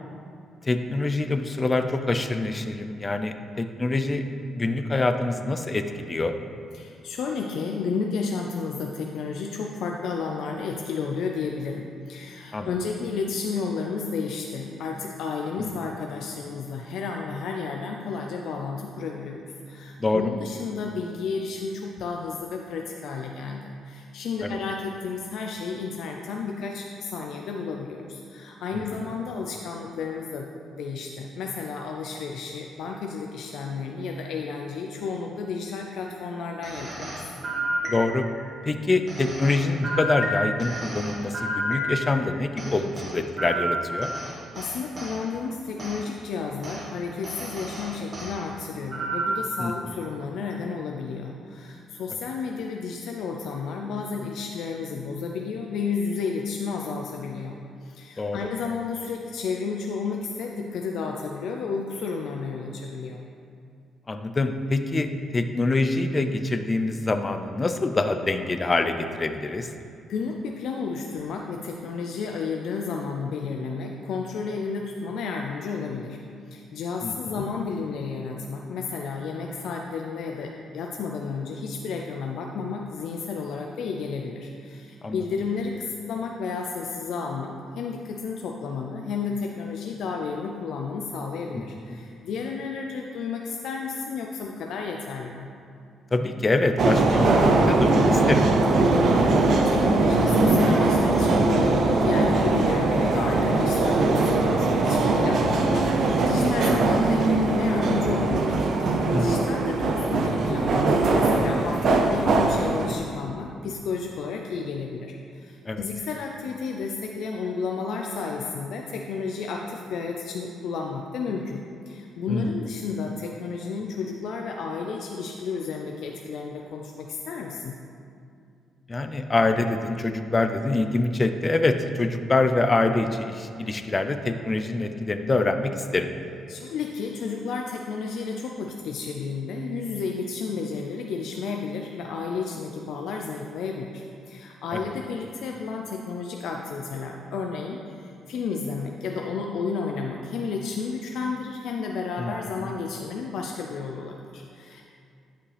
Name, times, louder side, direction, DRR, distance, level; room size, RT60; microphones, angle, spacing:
voice 1, 0.6-4.2 4.5-6.3 12.5-12.7 15.6-15.7 20.0-20.3 24.4-24.5 28.7-29.0 37.9-38.3 38.6-44.1 49.6-49.7 58.2-58.4 64.1-69.7 77.0-77.1 85.0-85.2 91.5-91.6 91.9-92.0 96.1-98.5 109.1-109.5 115.7-115.8 122.3-122.5 128.9-136.1 144.7-144.8 152.2-152.3 152.6-152.7, left 2 dB, 25° left, 8 dB, 0.5 m, -25 dB
voice 2, 6.7-30.5 30.8-37.3 44.3-63.2 70.1-76.2 76.5-95.5 98.7-127.8 136.5-154.9, left 5 dB, 75° left, 1 dB, 0.5 m, -32 dB
sound 1, 36.6-38.4 39.1-42.2 42.6-45.2 45.8-46.0 46.6-46.8 47.2-48.3 48.9-49.5, right 1 dB, 35° right, 1.6 m, -30 dB
sound 2, 96.8-112.9, right 2 dB, 60° right, 0.6 m, -21 dB
11.0 x 5.0 x 3.4 m, 2.4 s
cardioid pair, 90°, 0 cm